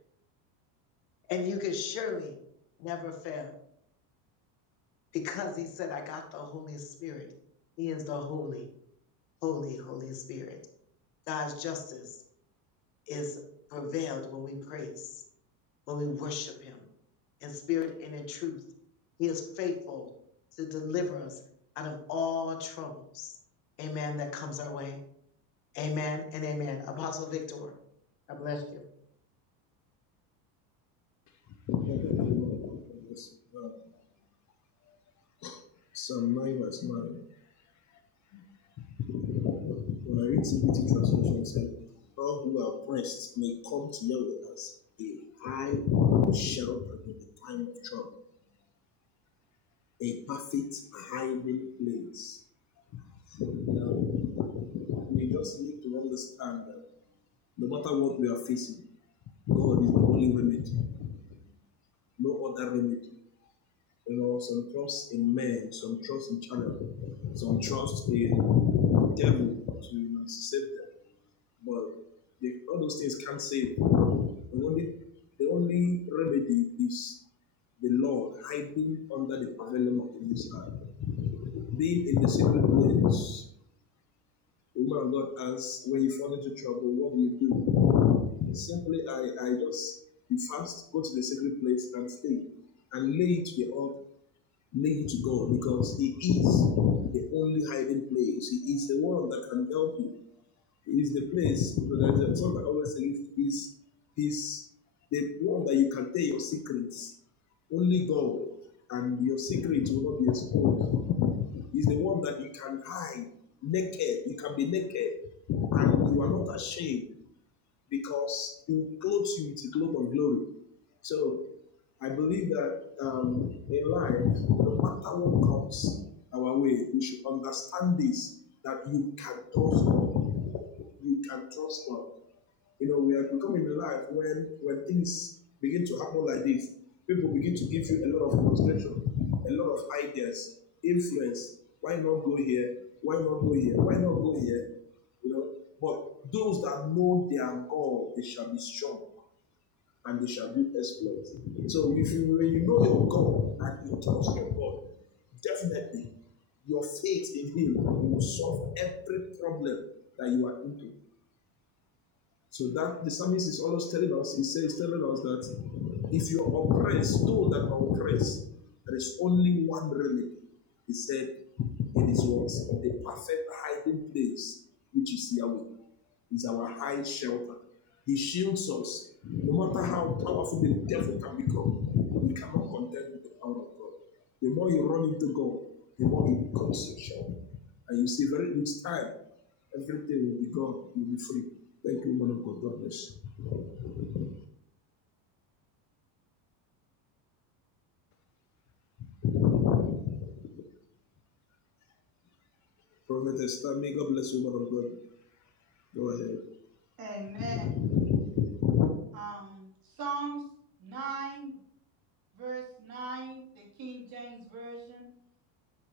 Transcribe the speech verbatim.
And you can surely never fail. Because he said, I got the Holy Spirit. He is the Holy, Holy, Holy Spirit. God's justice is prevailed when we praise, when we worship him in spirit and in truth. He is faithful to deliver us out of all troubles. Amen. That comes our way. Amen and amen. Apostle Victor, I bless you. Psalm nine verse nine. When I read C B T translation, it said, all who are oppressed may come to Yahweh as a high shelter in the time of trouble, a perfect hiding place. Now, we just need to understand that no matter what we are facing, God is the only remedy. No other remedy. You know, some trust in men, some trust in channel, some trust in the devil to, you know, save them. But they, all those things can't save. The only, the only remedy is the Lord hiding under the pavilion of the Most High, being in the secret place. The woman of God asks, when you fall into trouble, what do you do? Simply, I, I just, you fast, go to the secret place and stay, and lay it to the altar, lay it to God, because he is the only hiding place. He is the one that can help you. He is the place, there's a song I always say, is is the one that you can tell your secrets. Only God, and your secrets will not be exposed. He's the one that you can hide naked. You can be naked, and you are not ashamed, because he will clothe you with the globe of glory. So I believe that um, in life, no matter what comes our way, we should understand this, that you can trust God. You can trust God. You know, we are becoming a life when, when things begin to happen like this, people begin to give you a lot of frustration, a lot of ideas, influence. Why not go here? Why not go here? Why not go here? You know, but those that know their God, they shall be strong, and they shall do exploits. So if you, when you know your God and you trust your God, definitely your faith in him will solve every problem that you are into. So that the psalmist is always telling us, he says, telling us that if you are oppressed, know that are oppressed, there is only one remedy. He said, it is what? The perfect hiding place, which is Yahweh. Is our high shelter. He shields us. No matter how powerful the devil can become, we cannot contend with the power of God. The more you run into God, the more he becomes your shelter. And you see, very next time, everything will be gone. You'll be free. Thank you, man of God. God bless you. Prophet Esther, may God bless you, man of God. Go ahead. Amen. Um, Psalms nine, verse nine, the King James Version.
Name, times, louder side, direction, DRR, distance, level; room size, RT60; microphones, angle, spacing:
voice 1, 1.3-2.3 2.8-3.5 5.1-7.2 7.8-8.6 9.4-10.6 11.3-12.1 13.1-13.3 13.7-14.9 15.9-16.8 17.4-18.6 19.2-20.1 20.6-21.3 21.8-23.3 23.8-25.0 25.7-27.7 28.3-28.8, left 6 dB, 85° left, 4 dB, 2.1 m, -35 dB
voice 2, 31.7-33.3 33.5-33.7 35.4-35.6 35.9-37.2 38.3-38.4 39.1-41.7 42.2-44.7 45.0-47.1 47.4-48.1 50.0-52.4 52.9-53.0 53.3-56.8 57.6-58.8 59.5-61.2 62.2-63.0 64.1-70.9 71.6-71.9 72.4-74.9 75.4-77.2 77.8-83.4 84.7-90.0 90.3-92.5 92.9-93.9 94.7-100.2 100.9-103.7 104.2-104.6 105.1-107.1 107.7-108.5 108.9-113.3 113.6-115.1 115.5-117.0 117.9-120.4 121.0-121.4 122.0-126.0 126.3-128.3 128.6-130.7 131.0-132.1 132.8-135.3 135.6-136.7 137.1-140.5 140.8-141.5 141.8-142.7 143.0-144.7 145.2-145.5 145.8-149.0 150.0-154.7 155.4-156.1 156.7-159.8 160.2-160.9 162.5-168.4 168.9-170.3 170.9-171.3 171.6-171.7 171.9-174.6 174.9-175.6 176.3-177.6 178.1-183.9 184.4-185.6 186.0-187.3 187.9-189.2 189.7-191.4 191.8-193.1 193.4-194.3 199.2-200.6 203.1-205.0 205.9-206.4 207.5-208.9, left 7 dB, 35° left, 7 dB, 0.9 m, -29 dB
voice 3, 207.0-207.6 209.1-210.5 210.8-211.6 212.3-215.1, right 3 dB, 45° right, -2 dB, 3.9 m, -39 dB
9.9 x 8.2 x 3.3 m, 0.70 s
supercardioid pair, 125°, 48 cm